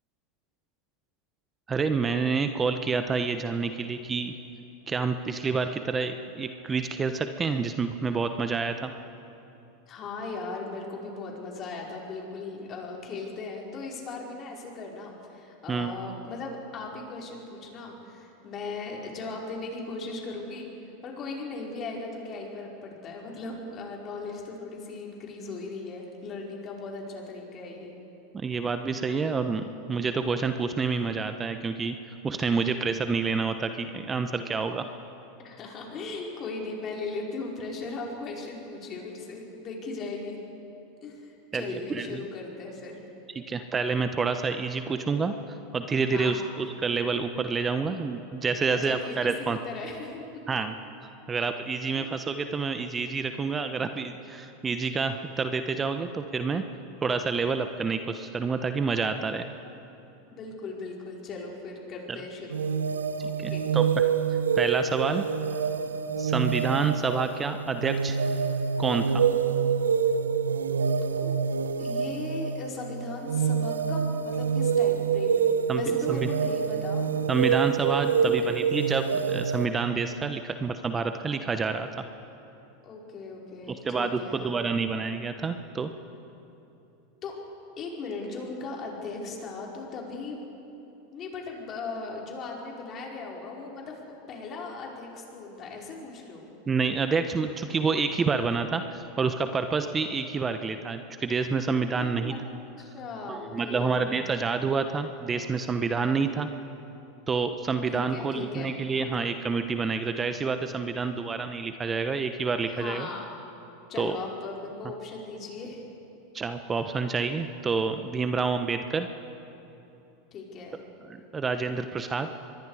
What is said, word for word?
अरे मैंने कॉल किया था ये जानने के लिए कि क्या हम पिछली बार की तरह एक क्विज खेल सकते हैं जिसमें हमें बहुत मजा आया था। हाँ यार, मेरे को भी बहुत मजा आया था। बिल्कुल अ, खेलते हैं। तो इस बार भी ना ऐसे करना, हम्म। अ, मतलब आप ही क्वेश्चन पूछना, मैं जवाब देने की कोशिश करूंगी। और कोई नहीं, नहीं भी आएगा तो क्या ही फर्क पड़ता है। मतलब नॉलेज तो थोड़ी सी इंक्रीज हो ही रही है। लर्निंग का बहुत अच्छा तरीका है ये। ये बात भी सही है और मुझे तो क्वेश्चन पूछने में ही मजा आता है क्योंकि उस टाइम मुझे प्रेशर नहीं लेना होता कि आंसर क्या होगा। कोई नहीं, मैं ले लेती हूँ प्रेशर। आप क्वेश्चन पूछिए मेरे से, देखी जाएगी। चलिए चलिए शुरू पहले। करते हैं फिर। ठीक है, पहले मैं थोड़ा सा इजी पूछूंगा और धीरे धीरे हाँ उस हाँ, उसका लेवल ऊपर ले जाऊंगा जैसे जैसे एच आई वी आपका किसी की रेस्पॉन्स। तरह। हाँ, अगर आप इजी में फंसोगे तो मैं इजी इजी रखूंगा, अगर आप इजी का उत्तर देते जाओगे तो फिर मैं थोड़ा सा लेवल अप करने की कोशिश करूंगा ताकि मजा आता रहे। बिल्कुल बिल्कुल, चलो फिर करते चलो हैं शुरू। ठीक है, ओके। तो प- पहला सवाल, संविधान सभा का अध्यक्ष कौन था? ये संविधान सभा कब, मतलब किस टाइम फ्रेम में? संवि, वैसे तो मेरे संवि, को नहीं पता। संविधान सभा तभी बनी थी जब अ, संविधान देश का लिखा मतलब भारत का लिखा जा रहा था। ओके ओके, उसके बाद ठीक है। उसको दोबारा नहीं बनाया गया था तो। तो एक मिनट, जो उनका अध्यक्ष था तो तभी नहीं, बट जो बाद में बनाया गया होगा वो, मतलब पहला अध्यक्ष कौन था, ऐसे पूछ रहे हो? नहीं, अध्यक्ष चूंकि वो एक ही बार बना था और उसका पर्पस भी एक ही बार के लिए था चूंकि देश में संविधान नहीं था। अच्छा हाँ, ओके। मतलब हमारा देश आजाद हुआ था, देश में संविधान नहीं था, तो ठीक संविधान है को ठीक है। लिखने के लिए हाँ एक कमेटी बनाएगी, तो जाहिर सी बात है संविधान दोबारा नहीं लिखा जाएगा, एक ही बार लिखा जाएगा। हाँ, तो चलो आप मेरे हाँ, को ऑप्शन दीजिए। अच्छा आपको ऑप्शन चाहिए तो भीमराव अंबेडकर, ठीक है। राजेंद्र प्रसाद,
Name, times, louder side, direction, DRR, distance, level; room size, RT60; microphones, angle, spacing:
voice 1, 1.7-4.3 4.9-8.9 15.7-16.0 28.3-32.0 32.2-34.8 41.5-42.2 43.3-45.3 45.7-49.6 50.5-50.7 51.3-56.6 57.0-59.4 63.2-64.0 64.6-65.2 66.2-68.2 68.8-69.2 75.7-75.8 76.1-76.3 77.3-81.9 83.7-85.9 96.7-102.3 103.3-106.5 107.3-113.1 114.0-114.2 116.3-119.1 121.1-122.3, right 4 dB, 20° right, 8 dB, 1.0 m, -28 dB
voice 2, 9.9-27.9 35.4-40.4 41.0-43.0 46.1-46.5 48.7-49.3 49.6-50.4 52.0-52.1 60.3-62.6 63.2-63.6 71.2-71.3 71.8-77.1 78.1-78.3 82.8-84.5 87.2-87.3 87.8-90.4 91.1-94.0 94.3-96.4 101.9-102.4 102.8-104.2 107.9-108.7 112.6-113.4 113.9-115.8 120.3-120.8, left 3 dB, 40° left, -1 dB, 5.0 m, -38 dB
sound 1, 62.5-79.7, right 6 dB, 90° right, 0.9 m, -26 dB
25.0 x 21.5 x 5.0 m, 3.0 s
hypercardioid pair, 95°, 0 cm